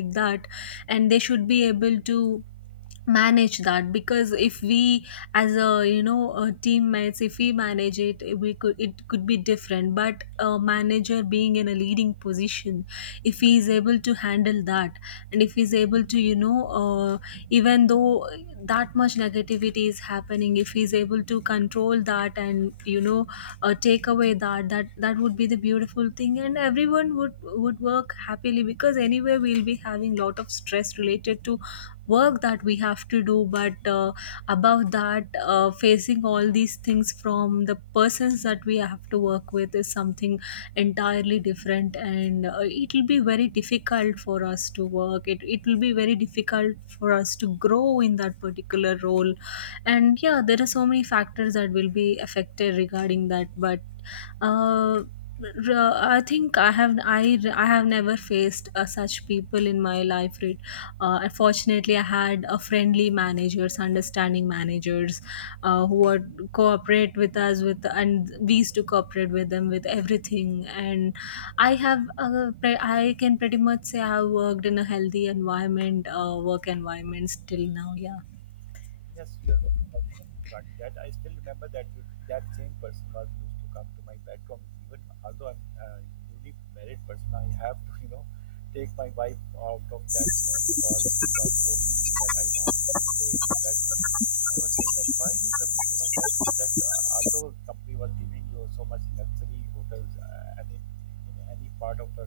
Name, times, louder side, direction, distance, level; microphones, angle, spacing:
voice 1, 0.0-2.4 3.1-46.7 47.0-53.8 54.1-55.1 55.4-78.2, left 10 dB, 75° left, 1.0 m, -23 dB
voice 2, 88.8-89.3 89.6-89.8 90.1-90.3 90.8-91.0 91.4-91.8 93.2-93.3 93.6-93.7 95.2-95.3 96.2-96.3 97.1-97.5 97.9-98.7 99.9-100.0 101.8-101.9, right 18 dB, 60° right, 5.3 m, -33 dB
sound 1, 90.1-97.4, left 6 dB, 20° left, 1.7 m, -25 dB
hypercardioid pair, 105°, 6 cm